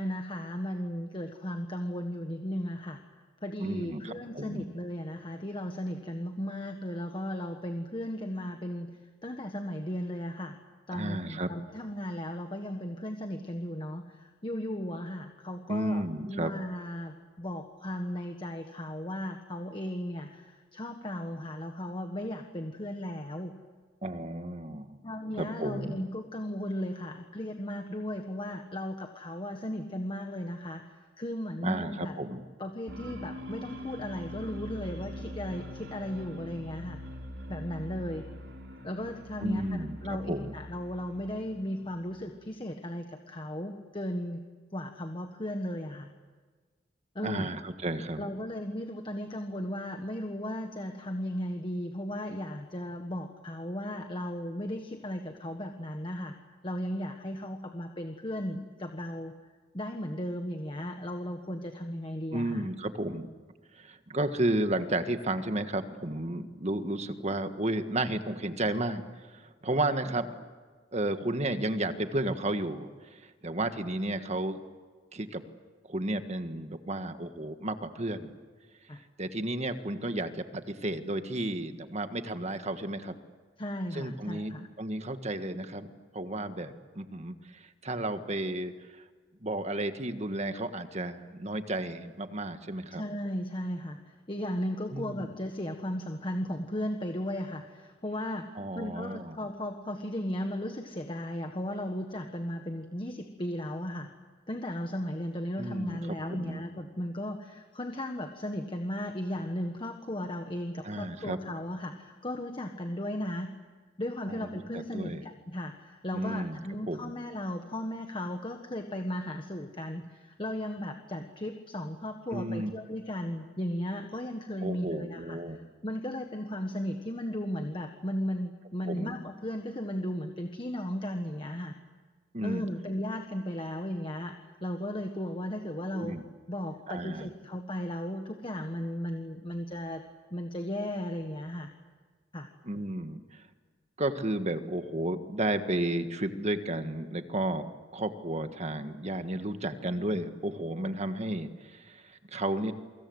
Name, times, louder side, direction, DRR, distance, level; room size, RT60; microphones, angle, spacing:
voice 1, 0.0-3.0 3.4-10.5 10.9-23.5 25.0-32.1 32.6-37.0 37.5-38.3 38.8-39.6 40.0-44.4 44.7-46.1 47.1-47.5 48.2-59.3 59.7-62.7 78.9-79.0 83.6-84.7 92.9-104.1 104.5-113.5 114.0-125.6 125.8-131.7 132.4-136.2 136.5-140.0 140.3-141.7 142.3-142.5, equal, 25° left, 5 dB, 1.5 m, -36 dB
voice 2, 3.6-4.7 10.9-11.5 15.7-16.5 24.0-25.0 25.4-26.0 31.6-32.4 39.4-40.5 47.2-48.3 62.3-63.3 63.7-70.3 70.9-74.6 75.1-75.4 75.8-78.4 79.2-83.1 83.9-84.5 84.8-89.0 89.4-93.0 94.9-95.3 98.6-99.4 105.6-106.6 110.8-111.4 114.3-115.2 116.1-116.6 116.9-117.1 122.3-122.7 124.6-125.6 128.9-129.1 132.3-132.6 135.9-136.2 136.9-137.3 142.6-143.5 144.0-147.6 147.9-152.7, right 1 dB, 35° right, 8 dB, 1.6 m, -33 dB
sound 1, 32.9-42.5, equal, 85° right, 4.5 m, -43 dB
29.0 x 24.5 x 8.0 m, 1.4 s
head